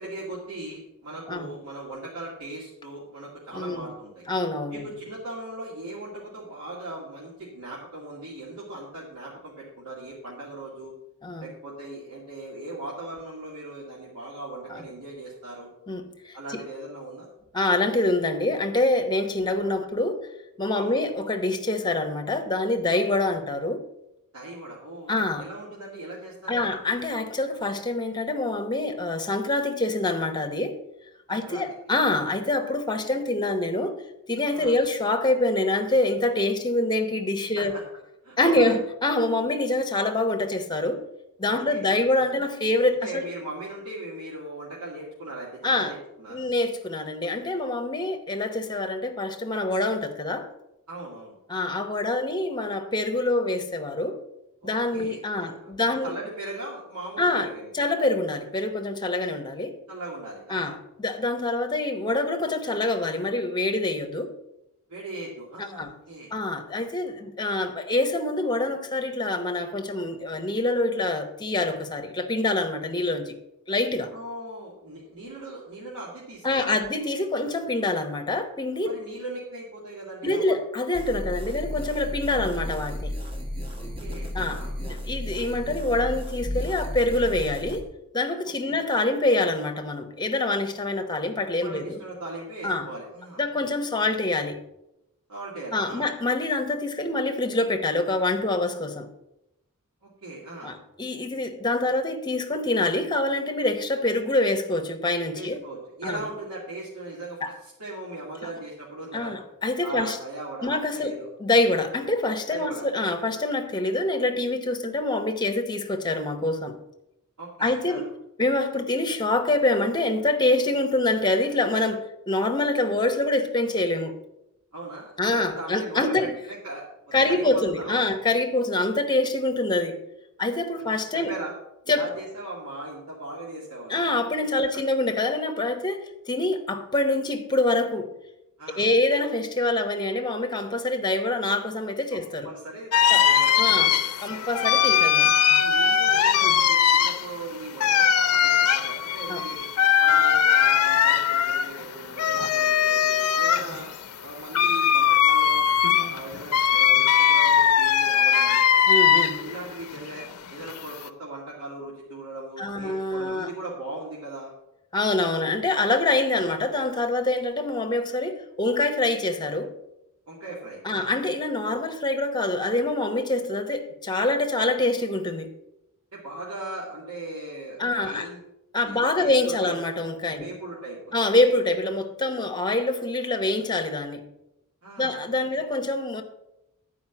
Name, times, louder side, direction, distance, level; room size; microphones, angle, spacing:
voice 1, 0.0-4.3 4.7-10.9 11.4-15.7 16.3-17.3 20.7-21.0 24.3-26.7 31.3-31.7 34.5-34.8 37.6-37.8 38.2-38.8 41.4-41.9 43.0-46.4 50.9-51.4 54.6-57.7 59.9-60.7 64.9-66.3 74.1-76.8 78.8-80.5 83.7-84.7 88.6-88.8 91.6-93.4 95.3-96.1 100.2-100.7 105.3-109.4 109.8-111.3 112.5-112.9 117.4-118.1 124.7-126.9 127.3-128.1 130.7-130.8 131.1-131.5 131.8-134.0 138.6-138.8 142.1-144.0 144.3-144.4 144.7-145.1 145.5-149.7 150.0-153.9 154.2-155.7 156.1-158.6 159.3-164.5 170.3-171.1 176.1-178.4 178.8-179.8 180.4-181.1 184.8-185.6, right 2 dB, 85° right, 2.3 m, -38 dB
voice 2, 3.5-3.9 4.3-4.9 11.2-11.5 15.9-16.6 17.5-20.3 20.6-23.8 25.1-25.4 26.5-30.8 31.3-34.0 34.3-37.7 38.4-41.0 41.4-43.2 45.6-45.9 46.3-50.5 51.5-54.2 54.6-56.1 57.2-57.5 57.7-59.7 60.5-64.3 65.6-65.9 66.3-73.3 73.7-74.1 76.4-79.0 80.2-83.1 84.3-87.9 88.1-92.0 92.6-92.9 93.4-94.6 95.7-99.1 100.6-105.6 106.0-106.2 107.4-107.5 108.4-108.5 109.1-110.2 110.6-111.1 111.4-116.8 117.6-118.0 118.4-124.1 125.2-126.3 127.1-130.0 130.4-131.3 131.9-132.0 133.9-138.1 138.8-142.5 143.1-143.2 143.6-143.9 144.2-145.3 146.4-146.6 149.3-149.4 152.4-152.5 153.6-153.8 155.9-156.1 158.9-159.4 162.6-163.5 164.9-169.7 170.8-175.5 177.8-178.3 178.7-180.5 181.1-184.2 185.0-186.2, left 2 dB, 20° left, 0.9 m, -25 dB
sound 1, 80.9-87.8, left 1 dB, 25° right, 1.4 m, -33 dB
sound 2, 142.9-159.6 159.9-161.1, left 9 dB, 85° left, 0.6 m, -20 dB
10.5 x 5.0 x 7.1 m
head